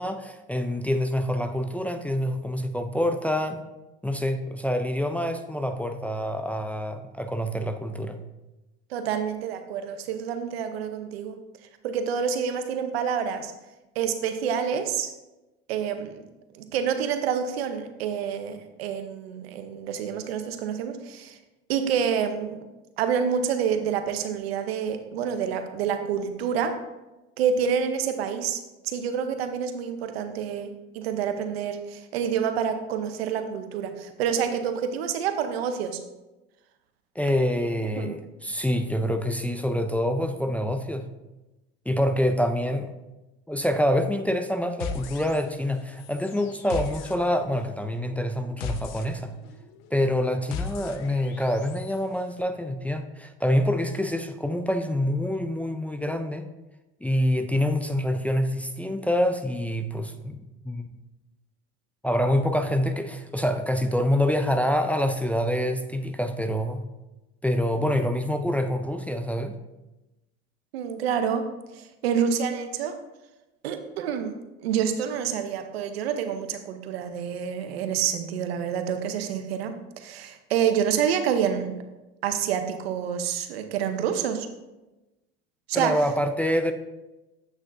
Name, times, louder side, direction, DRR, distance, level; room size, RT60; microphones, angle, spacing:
voice 1, 0.0-3.6 4.0-8.2 37.2-41.1 41.9-42.9 43.5-49.4 49.9-56.5 57.0-60.4 60.6-60.9 62.0-66.8 67.4-69.5 85.7-86.7, equal, 5° left, 6 dB, 0.4 m, -26 dB
voice 2, 8.9-11.4 11.8-13.5 14.0-15.1 15.7-16.2 16.5-21.4 21.7-22.6 23.0-26.7 27.4-36.0 37.8-38.2 70.7-71.4 71.7-73.0 73.6-74.4 74.6-81.8 82.2-84.5 85.7-85.9, right 7 dB, 90° right, 8 dB, 0.7 m, -28 dB
sound 1, 44.8-45.7 46.0-52.0, left 5 dB, 60° left, 0.7 m, -38 dB
7.6 x 6.3 x 2.6 m, 1.0 s
hypercardioid pair, 90°, 30 cm